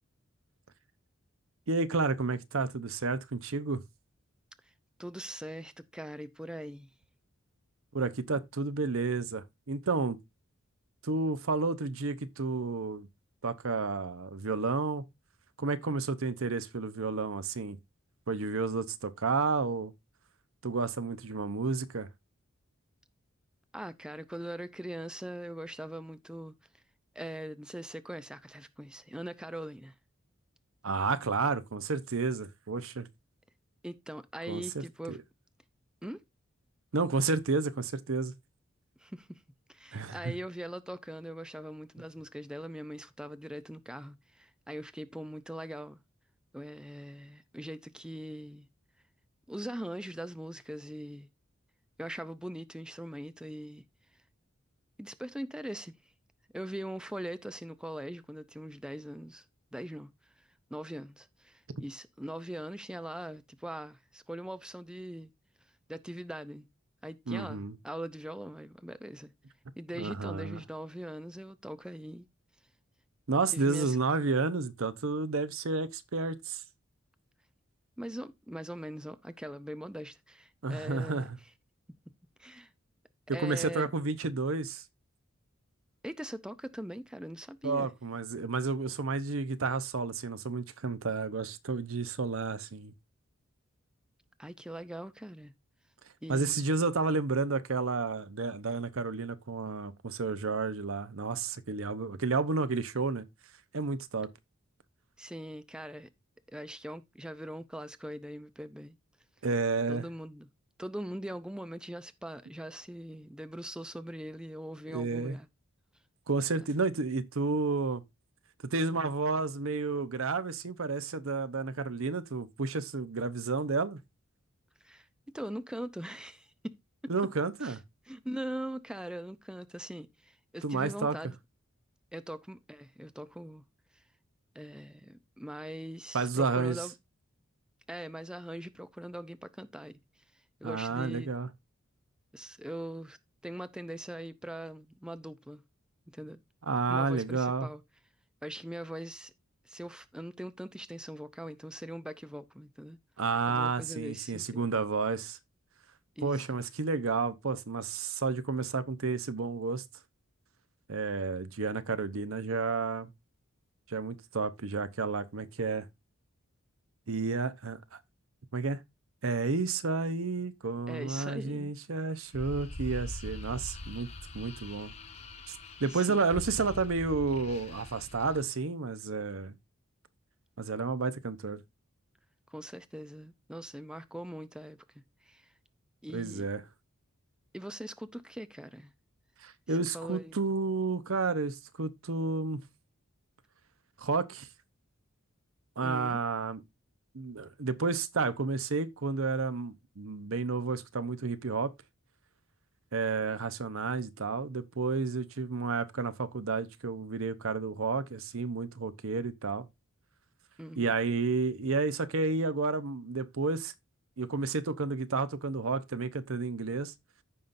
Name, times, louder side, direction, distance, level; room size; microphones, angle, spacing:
voice 1, 1.7-3.8 7.9-10.2 11.0-13.1 13.4-15.0 15.6-17.8 18.3-19.9 20.6-22.1 30.8-33.1 34.5-35.2 36.9-38.3 39.9-40.3 67.3-67.8 70.0-70.6 73.3-76.6 80.6-81.4 83.3-84.8 87.6-92.9 96.3-103.3 103.7-104.3 109.4-110.0 114.9-115.4 116.3-118.0 118.7-124.0 127.1-127.8 130.6-131.2 136.1-136.8 140.6-141.5 146.7-147.7 153.2-155.4 156.2-159.8 160.9-163.1 163.9-165.9 167.1-168.0 168.5-168.8 169.2-174.9 175.5-179.5 180.6-181.6 186.1-186.6 189.4-192.6 194.0-194.5 195.8-196.6 197.1-201.7 202.9-209.7 210.8-213.7 214.2-216.9, right 4 dB, 70° right, 0.8 m, -31 dB
voice 2, 5.0-6.9 23.7-26.5 27.1-29.9 33.8-35.2 36.0-36.2 39.0-39.4 39.7-46.0 46.5-48.7 49.5-51.3 52.0-53.8 55.0-55.9 56.5-59.5 59.7-60.1 60.4-65.3 65.9-66.6 67.0-69.3 69.8-72.3 73.5-74.0 78.0-81.3 82.4-82.7 83.3-83.9 86.0-87.9 94.4-95.5 96.2-96.6 105.2-106.1 106.5-109.0 109.9-110.5 110.8-115.5 116.6-116.7 124.8-125.1 125.3-126.7 127.0-127.1 127.6-127.8 128.1-131.4 132.1-133.6 133.9-134.0 134.5-136.9 137.9-139.9 140.6-141.3 142.3-143.2 143.4-145.6 146.1-146.4 146.9-147.8 148.4-149.3 149.6-153.0 153.5-154.7 156.2-156.6 170.9-171.7 175.9-176.2 182.5-184.8 185.2-185.5 186.0-186.4 187.5-188.9 189.7-190.4 195.8-196.2 210.6-210.9, right 1 dB, 5° right, 0.4 m, -41 dB
sound 1, 172.3-178.4, left 1 dB, 30° left, 1.2 m, -43 dB
14.5 x 5.6 x 2.6 m
head